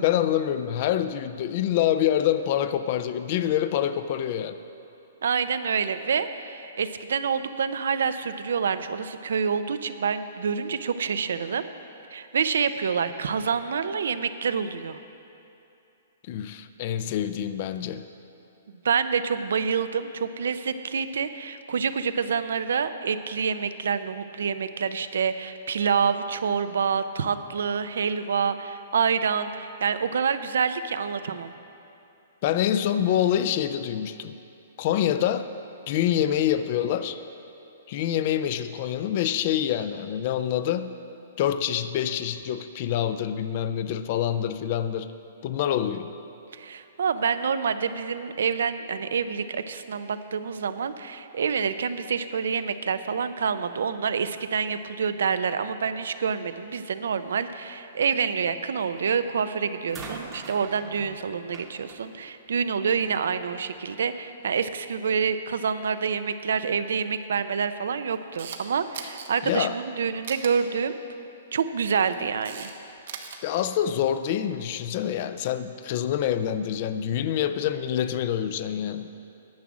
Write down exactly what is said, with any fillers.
Ben anlamıyorum. Her düğünde illa bir yerden para koparacak. Birileri para koparıyor yani. Aynen öyle ve eskiden olduklarını hala sürdürüyorlarmış. Orası köy olduğu için ben görünce çok şaşırdım. Ve şey yapıyorlar, kazanlarla yemekler oluyor. Üf, en sevdiğim bence. Ben de çok bayıldım. Çok lezzetliydi. Koca koca kazanlarda etli yemekler, nohutlu yemekler işte pilav, çorba, tatlı, helva, ayran. Yani o kadar güzeldi ki anlatamam. Ben en son bu olayı şeyde duymuştum. Konya'da düğün yemeği yapıyorlar. Düğün yemeği meşhur Konya'nın ve şey yani hani ne onun adı? Dört çeşit, beş çeşit yok pilavdır, bilmem nedir falandır filandır. Bunlar oluyor. Ama ben normalde bizim evlen hani evlilik açısından baktığımız zaman evlenirken bizde hiç böyle yemekler falan kalmadı. Onlar eskiden yapılıyor derler ama ben hiç görmedim. Bizde normal evleniliyor yani kına oluyor, kuaföre gidiyorsun. İşte oradan düğün salonuna geçiyorsun. Düğün oluyor yine aynı o şekilde. Yani eskisi gibi böyle kazanlarda yemekler, evde yemek vermeler falan yoktu. Ama arkadaşımın ya, düğününde gördüğüm çok güzeldi yani. Ya aslında zor değil mi düşünsene yani sen kızını mı evlendireceksin, düğün mü yapacaksın, milleti mi doyuracaksın yani.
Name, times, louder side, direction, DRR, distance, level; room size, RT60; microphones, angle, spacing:
voice 1, 0.0-4.6 16.3-18.0 32.4-34.4 34.8-35.5 35.9-37.2 37.9-40.9 41.4-45.1 45.4-46.1 69.4-69.8 73.4-79.1, left 10 dB, 35° left, 11 dB, 0.4 m, -26 dB
voice 2, 5.2-11.6 12.1-15.0 18.7-31.5 46.5-71.0 71.5-72.7, right 6 dB, 75° right, 11 dB, 0.5 m, -27 dB
sound 1, 59.0-59.3 59.9-63.2 64.2-64.3, right 3 dB, 15° right, 0.9 m, -44 dB
Camera, 68.1-68.6 68.9-69.3 70.2-70.5 71.8-72.7 73.0-73.4, right 7 dB, 60° right, 0.9 m, -38 dB
10.5 x 7.4 x 6.1 m, 2.7 s
hypercardioid pair, 165°, 0 cm